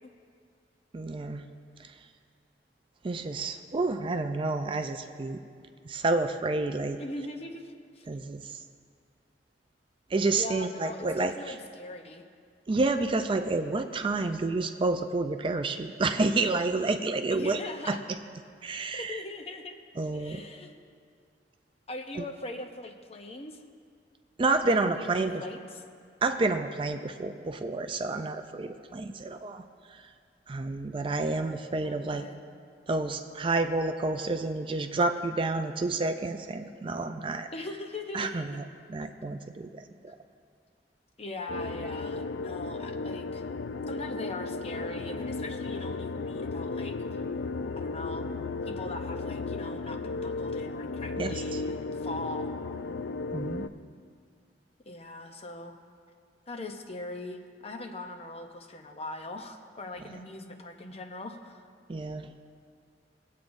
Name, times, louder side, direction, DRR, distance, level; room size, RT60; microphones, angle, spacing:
voice 1, 0.9-1.4 1.8-1.9 3.0-5.4 5.8-7.0 8.1-8.6 10.1-11.3 12.7-17.6 17.9-18.0 18.6-19.2 20.0-20.4 22.2-22.3 24.4-25.4 26.2-29.6 29.9-30.1 30.5-32.3 32.9-37.5 38.1-38.6 38.9-40.1 51.2-51.6 53.3-53.6 61.9-62.3, right 3 dB, 30° right, 7 dB, 0.4 m, -29 dB
voice 2, 7.0-8.1 10.3-12.2 17.3-18.0 18.9-19.8 20.1-20.9 21.9-23.6 24.7-25.8 31.8-32.4 37.5-38.6 40.1-40.2 41.2-43.5 43.9-47.0 47.7-48.3 48.7-52.5 54.9-55.8 56.5-61.7, left 2 dB, 35° left, 5 dB, 0.7 m, -41 dB
sound 1, 41.5-53.7, left 3 dB, 85° left, 0.4 m, -34 dB
20.0 x 8.4 x 2.6 m, 2.2 s
head